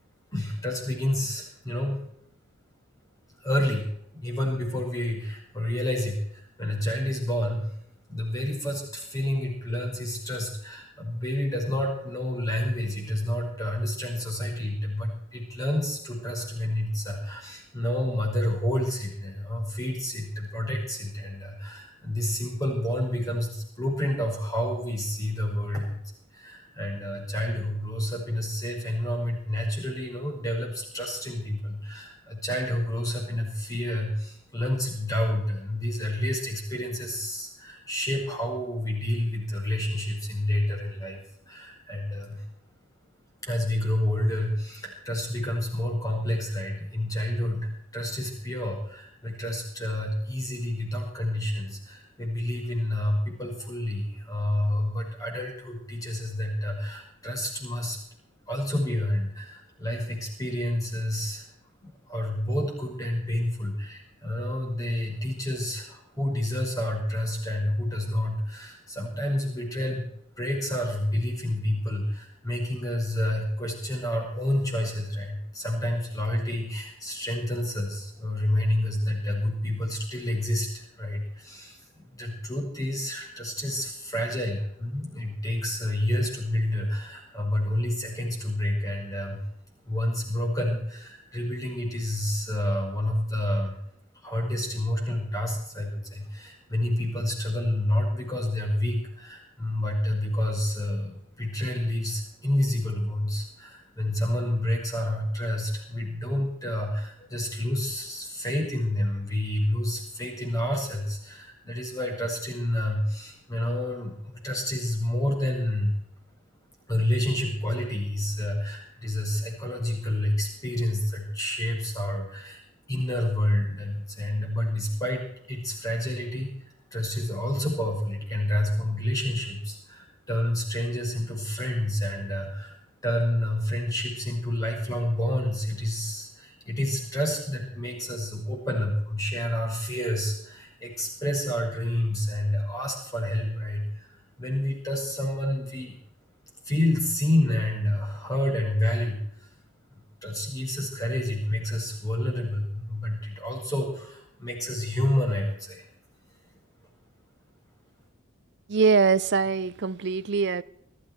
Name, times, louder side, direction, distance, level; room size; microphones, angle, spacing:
voice 1, 0.3-2.1 3.4-3.9 4.1-7.8 8.1-26.0 26.3-42.4 43.4-58.0 58.5-61.5 61.8-70.1 70.4-89.4 89.9-93.8 94.1-116.0 116.9-122.6 122.9-132.8 133.0-146.0 146.6-149.5 150.2-155.9, left 1 dB, 15° left, 5.3 m, -29 dB
voice 2, 158.7-160.6, right 5 dB, 55° right, 0.5 m, -22 dB
21.5 x 13.5 x 4.6 m
head